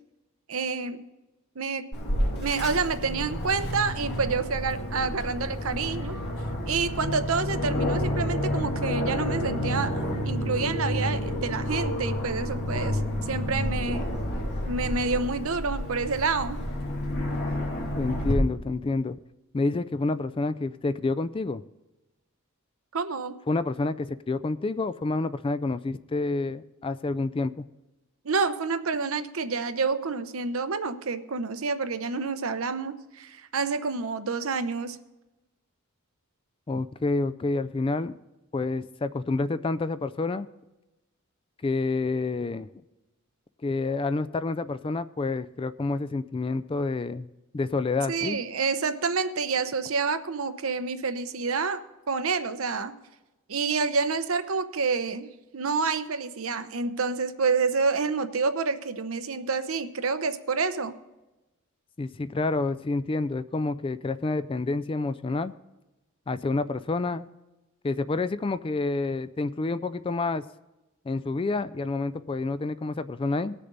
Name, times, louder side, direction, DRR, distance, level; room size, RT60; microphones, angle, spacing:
voice 1, 0.5-1.1 1.6-1.9 2.4-6.2 6.7-14.1 14.7-16.7 22.9-23.4 28.2-35.0 48.1-52.9 53.5-60.9, right 4 dB, 70° right, 10 dB, 0.8 m, -28 dB
Aircraft, 1.9-18.3, left 1 dB, 50° left, 3.0 m, -30 dB
voice 2, 18.0-19.2 19.5-21.6 23.5-27.6 36.7-38.2 38.5-40.5 41.6-42.7 43.6-47.3 47.5-48.4 62.0-65.5 66.3-67.3 67.8-70.4 71.1-73.5, left 3 dB, 25° left, 14 dB, 0.3 m, -28 dB
19.0 x 6.7 x 4.0 m, 1.0 s
head